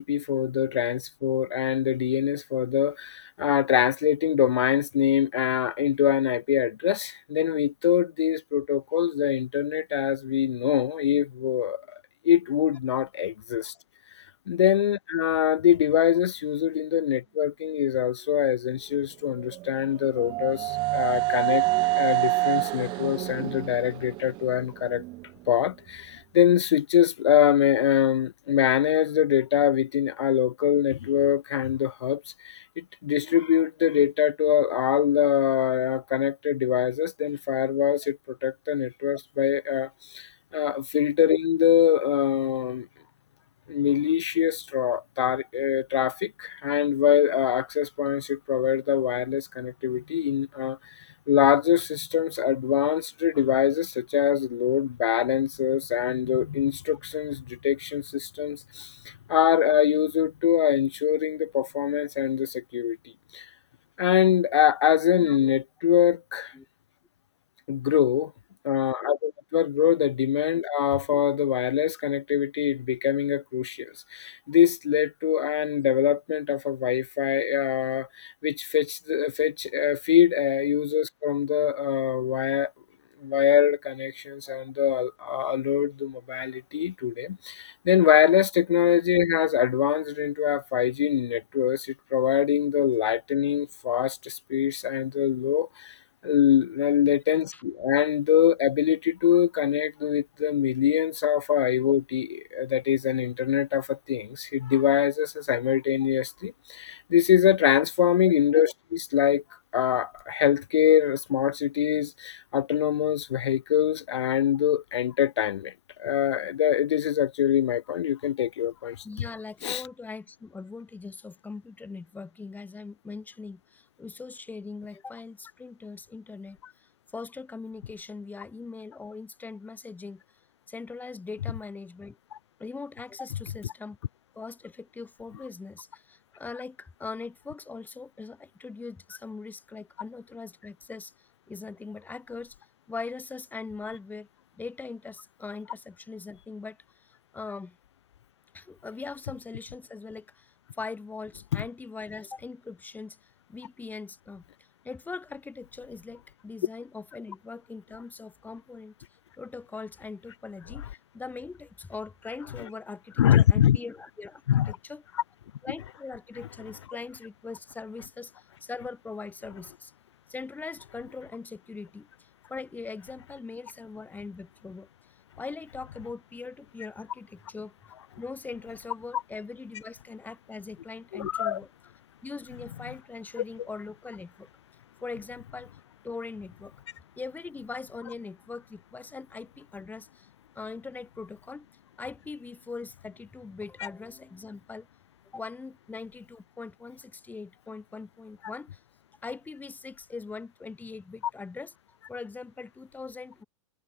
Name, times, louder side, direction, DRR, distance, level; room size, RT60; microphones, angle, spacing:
voice 1, 0.0-11.8 12.2-13.7 14.5-21.7 22.0-25.0 25.5-42.9 43.7-50.9 51.3-63.0 63.3-63.5 64.0-66.5 67.7-68.3 68.6-82.7 83.2-95.9 96.2-109.4 109.7-115.7 116.0-119.0 119.6-119.8 163.2-163.8 164.5-164.8 181.1-181.6, left 10 dB, 60° left, 2.3 m, -24 dB
sound 1, 19.3-25.2, right 21 dB, 30° right, 0.5 m, -27 dB
voice 2, 65.2-65.5 66.5-66.7 84.5-84.7 97.3-97.6 108.2-108.3 119.0-130.2 130.7-132.2 132.6-134.0 134.3-142.6 142.9-144.3 144.6-147.8 148.5-153.2 153.5-158.9 159.4-164.4 164.7-165.0 165.6-169.9 170.3-174.9 175.4-177.7 178.2-181.7 182.2-184.5 185.0-185.7 186.0-186.7 187.2-190.3 190.6-191.7 192.0-194.9 195.3-198.8 199.2-203.4, left 4 dB, 10° left, 5.4 m, -41 dB
open air
figure-of-eight pair, 105°, 16 cm